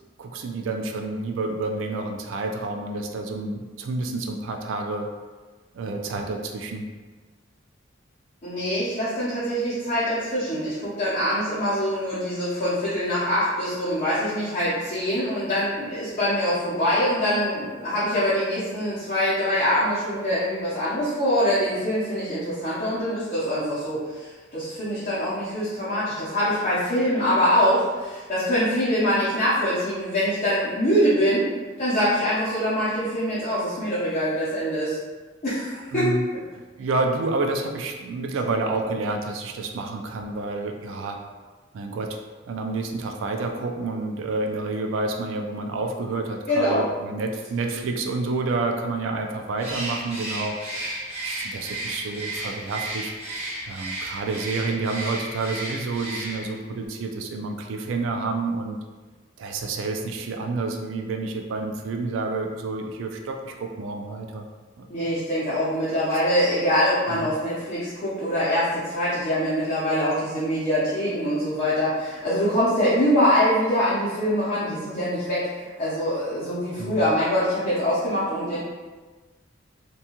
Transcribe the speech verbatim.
Guckst du die dann schon lieber über 'n längeren Zeitraum und lässt da so 'n zumindest so 'n paar Tage, äh, Zeit dazwischen? Ne, ich lasse dann tatsächlich Zeit dazwischen. Ich gucke dann abends immer so nur diese von Viertel nach acht bis um, weiß ich nicht, halb zehn und dann ist bei mir auch vorbei und dann habe ich aber die nächsten zwei, drei Abende schon wieder irgendwie was anderes vor oder den Film finde ich interessanter und dann ist das einfach so. Das finde ich dann auch nicht höchst dramatisch. Das habe ich bei Filmen aber auch. Das können viele immer nicht nachvollziehen. Wenn ich dann müde bin, dann sage ich einfach so: „Dann mache ich den Film jetzt aus. Ist mir doch egal, wie das Ende ist.“ Mhm. Ja, du, aber das habe ich mittlerweile auch gelernt, dass ich das machen kann, weil, ja, mein Gott, dann am nächsten Tag weitergucken und, äh, in der Regel weiß man ja, wo man aufgehört hat. Grade Genau. Net Netflix und so, da kann man ja einfach weitermachen, genau. Ich finde das jetzt nicht so verwerflich. Ähm, grade Serien, die haben heutzutage sowieso die sind ja so produziert, dass sie immer 'n Cliffhanger haben und da ist das ja jetzt nicht viel anders, wie wenn ich jetzt bei 'nem Film sage: „So, hier Stopp, ich gucke morgen weiter.“ Ne, ich denke auch mittlerweile, egal ob man auf Netflix guckt oder erste, zweite, die haben ja mittlerweile auch diese Mediatheken und so weiter. Also, du kommst ja überall wieder an die Filme ran, die sind ja nicht weg. Also, so wie früher. Mhm. Mein Gott, ich habe jetzt ausgemacht und den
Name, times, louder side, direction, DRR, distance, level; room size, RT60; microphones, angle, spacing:
voice 1, 0.2-5.1 5.7-6.9 35.9-36.2 36.5-41.2 41.7-42.2 42.5-53.1 53.7-58.8 59.4-64.5 64.8-64.9 67.1-67.3 76.8-77.1, right 3 dB, 80° right, 3 dB, 0.3 m, -29 dB
voice 2, 8.4-31.4 31.8-35.0 35.4-36.1 46.5-46.8 64.9-75.5 75.8-78.6, equal, 35° left, -12 dB, 0.6 m, -24 dB
Bird, 49.6-56.6, right 1 dB, 30° right, 0.9 m, -33 dB
2.6 x 2.3 x 2.8 m, 1.3 s
head